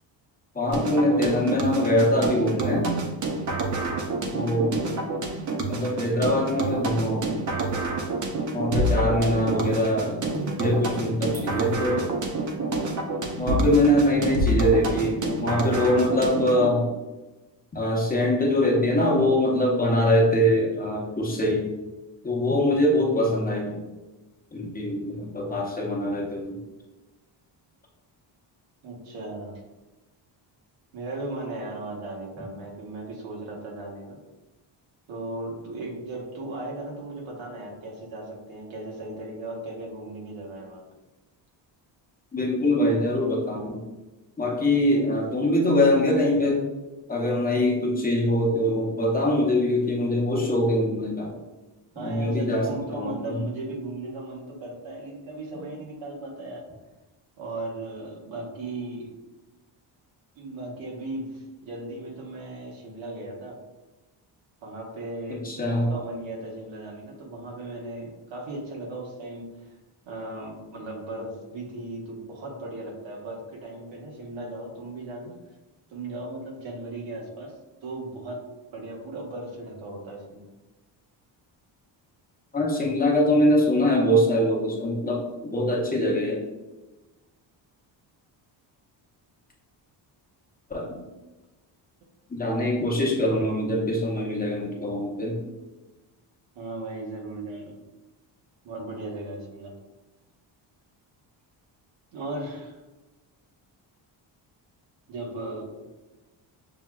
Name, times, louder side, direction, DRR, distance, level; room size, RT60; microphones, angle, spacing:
voice 1, 0.5-3.0 4.2-4.8 5.7-7.4 8.5-12.1 13.4-16.9 17.7-21.7 22.2-23.8 24.5-26.6 42.3-43.8 44.4-46.7 47.1-51.3 52.0-53.2 55.5-55.6 65.3-65.9 82.5-86.4 90.7-91.0 92.3-95.4, left 1 dB, 20° left, -2 dB, 0.7 m, -23 dB
sound 1, 0.7-16.7, right 2 dB, 40° right, 0.6 m, -28 dB
voice 2, 28.8-29.6 30.9-34.2 35.1-40.8 51.9-56.6 57.4-59.1 60.4-63.6 64.6-69.7 70.1-75.3 75.9-77.5 77.8-78.4 78.7-80.4 96.5-97.8 98.6-99.7 102.1-102.8 105.1-105.8, right 2 dB, 90° right, -1 dB, 1.2 m, -37 dB
6.7 x 2.3 x 2.3 m, 1.1 s
cardioid pair, 135°, 45 cm